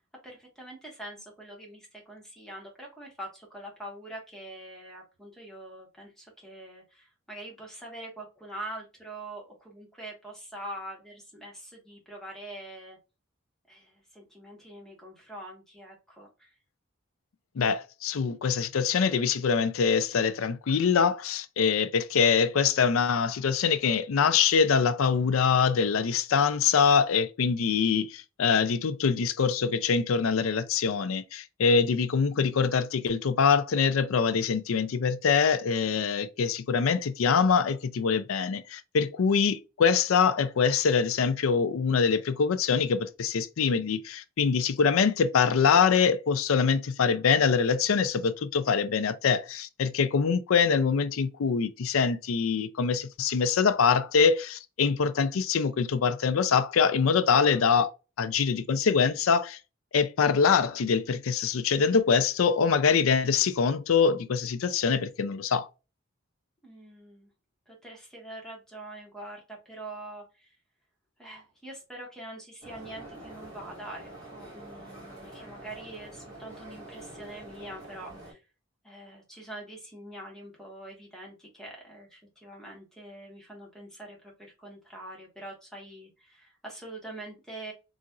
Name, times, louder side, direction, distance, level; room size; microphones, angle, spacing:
voice 1, 0.2-13.0 13.7-16.6 66.6-67.3 67.7-70.5 71.2-78.4 78.8-87.7, right 1 dB, ahead, 1.2 m, -44 dB
voice 2, 17.6-57.9 58.2-59.6 59.9-65.7, left 6 dB, 80° left, 0.4 m, -24 dB
sound 1, 72.6-78.3, right 1 dB, 15° right, 1.7 m, -46 dB
4.1 x 2.5 x 2.3 m
head